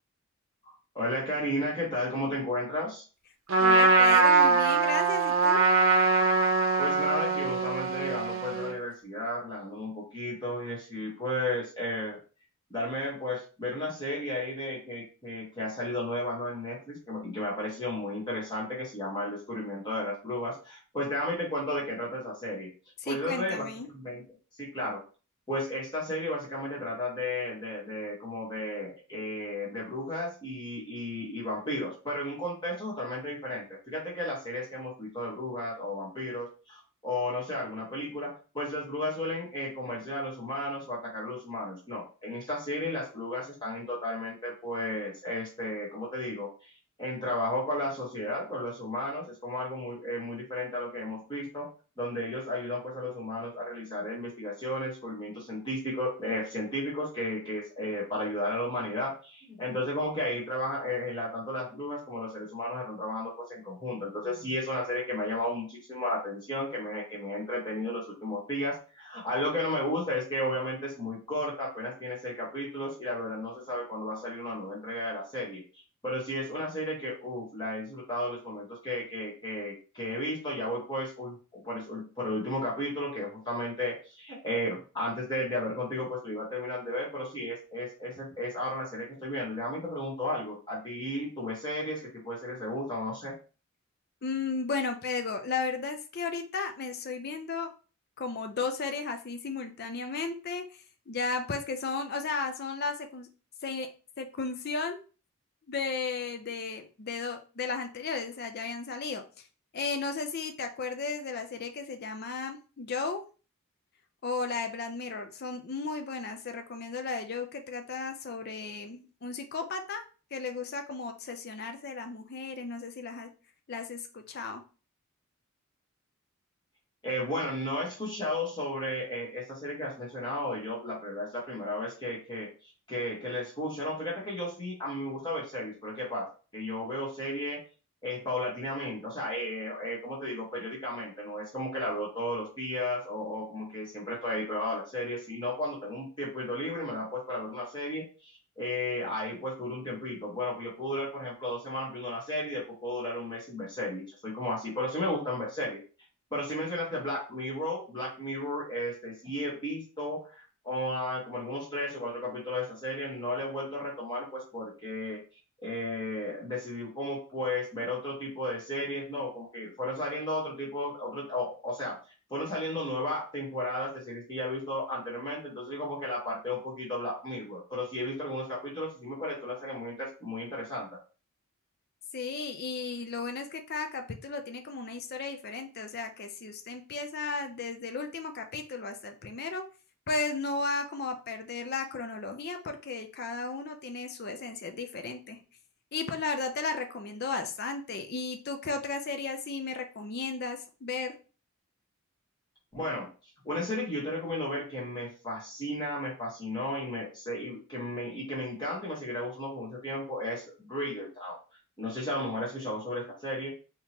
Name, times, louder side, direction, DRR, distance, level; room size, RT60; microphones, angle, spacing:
voice 1, 0.6-3.0 6.8-12.2 12.7-22.7 23.0-24.2 24.6-25.0 25.5-46.7 47.0-51.7 52.0-75.6 76.0-93.3 127.0-132.5 132.9-137.6 138.0-155.8 156.3-165.2 165.6-172.0 172.3-180.9 202.7-203.1 203.4-211.4 211.8-213.6, left 1 dB, 20° left, -5 dB, 1.3 m, -34 dB
Trumpet, 3.5-8.7, right 3 dB, 70° right, 0.6 m, -22 dB
voice 2, 3.6-5.6 23.0-23.9 94.2-97.7 98.2-100.6 101.1-103.3 103.6-103.9 104.2-105.0 105.7-109.2 109.7-113.2 114.2-120.0 120.3-123.3 123.7-124.6 182.1-189.6 190.1-195.4 195.9-201.1, left 4 dB, 50° left, 7 dB, 0.5 m, -34 dB
3.6 x 2.9 x 2.9 m, 0.35 s
head